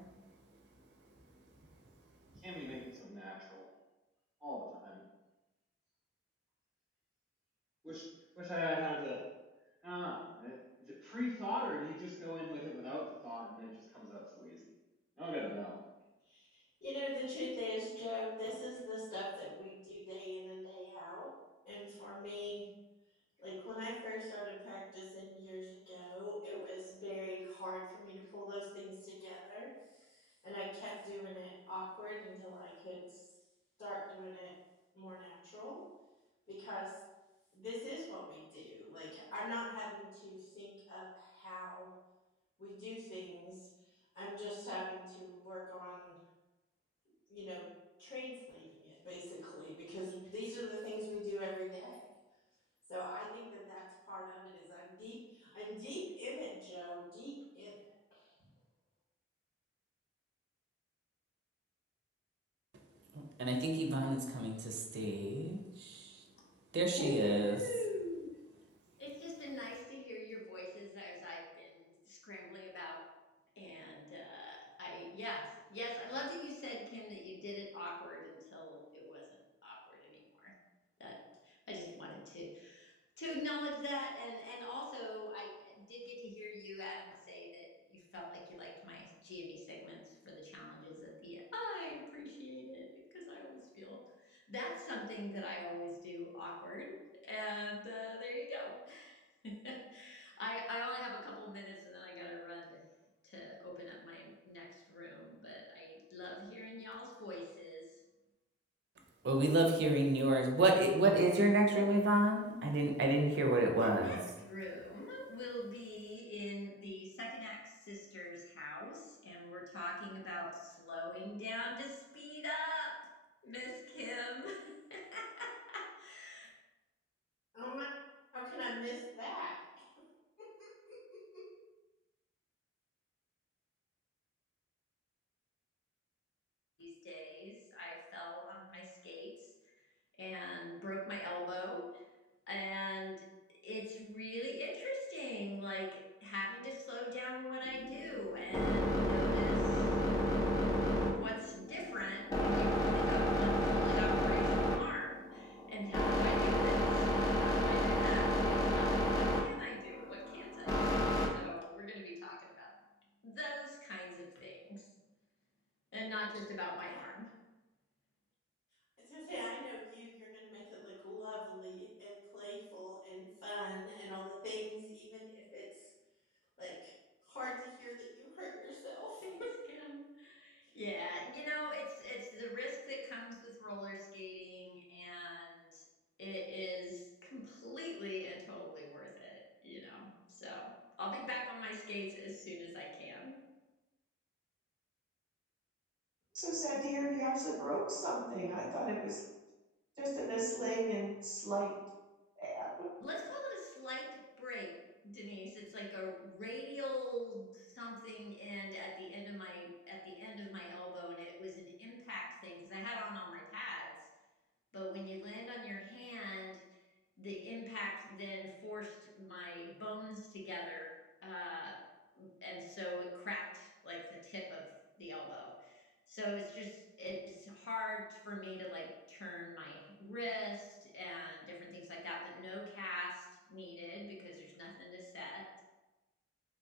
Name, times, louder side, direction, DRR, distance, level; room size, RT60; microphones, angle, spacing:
voice 1, 2.3-3.6 4.4-5.0 7.8-8.1 8.4-9.2 9.8-14.7 15.2-15.8, left 1 dB, 5° left, -8 dB, 0.8 m, -42 dB
voice 2, 16.2-21.3 21.6-22.6 23.4-33.2 33.8-34.5 34.9-35.8 36.5-36.9 37.5-41.9 42.6-46.1 47.3-47.7 48.0-52.1 52.9-57.8 58.1-58.3 127.5-127.9 128.3-129.9 130.6-131.4 166.9-167.0 169.1-175.9 176.6-176.9 177.2-179.5, left 1 dB, 45° left, -11 dB, 1.1 m, -45 dB
voice 3, 63.1-66.2 66.7-67.6 109.2-114.2, right 1 dB, 65° right, 3 dB, 0.4 m, -30 dB
voice 4, 67.0-68.4 69.0-73.0 73.6-80.5 81.0-81.2 81.4-97.0 97.2-102.8 103.2-107.8 113.7-122.9 123.4-126.5 136.8-139.3 140.2-142.0 142.5-143.2 143.6-150.0 150.7-162.7 163.2-164.9 165.9-167.3 178.6-178.7 179.2-179.4 179.7-185.8 186.2-190.7 191.0-193.4 203.0-204.7 205.0-213.9 214.7-216.6 217.2-220.9 221.2-221.8 222.1-224.6 225.0-235.6, left 1 dB, 75° left, -2 dB, 0.6 m, -44 dB
sound 1, 147.6-161.3, equal, 20° left, 0.4 m, -32 dB
voice 5, 196.3-199.2 200.0-201.7 202.4-202.9, right 1 dB, 25° right, -6 dB, 0.9 m, -37 dB
2.9 x 2.6 x 2.3 m, 1.1 s
head